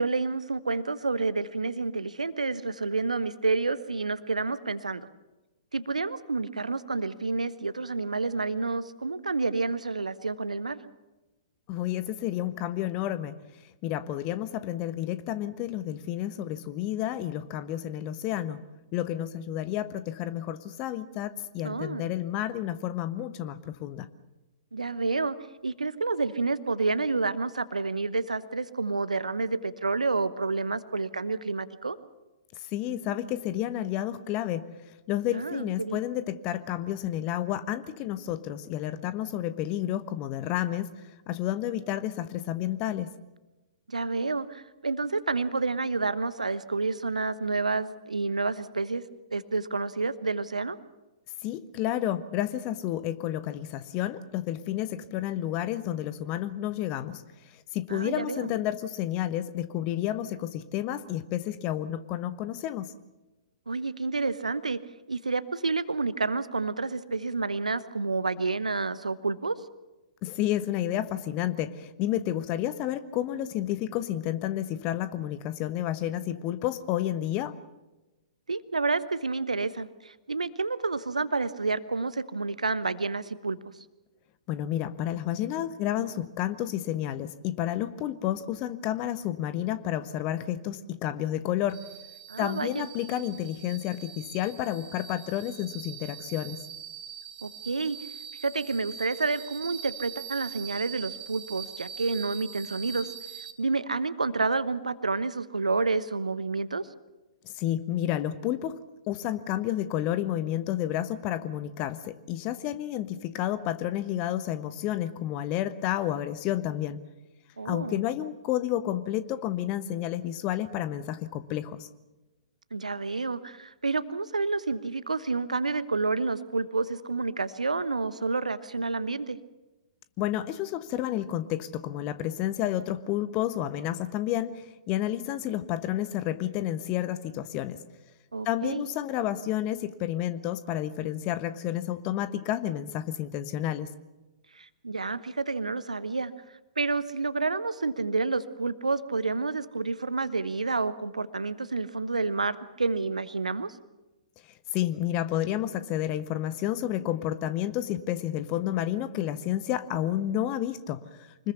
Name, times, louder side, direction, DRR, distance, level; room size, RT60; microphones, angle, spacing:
voice 1, 0.0-5.1 5.7-10.8 21.6-22.1 24.7-25.4 25.6-32.0 35.3-36.0 43.9-49.0 49.3-50.8 57.9-58.5 63.7-64.8 65.1-69.6 78.5-83.6 92.3-92.9 97.4-98.0 98.4-103.1 103.6-106.9 117.6-118.0 122.7-129.4 138.3-138.8 144.5-146.3 146.8-153.8, right 3 dB, 75° right, 15 dB, 1.1 m, -29 dB
voice 2, 11.7-13.4 13.8-18.6 18.9-24.1 32.7-34.6 35.1-40.9 41.3-43.1 51.4-57.2 57.7-62.9 70.2-77.5 84.5-91.8 92.4-96.6 107.5-108.8 109.1-117.0 117.6-121.9 130.2-137.8 138.4-143.9 154.7-161.5, left 12 dB, 30° left, 14 dB, 1.2 m, -30 dB
sound 1, 91.7-103.5, right 8 dB, 20° right, 2.0 m, -43 dB
25.0 x 20.5 x 7.0 m, 1.1 s
figure-of-eight pair, 115°, 4 cm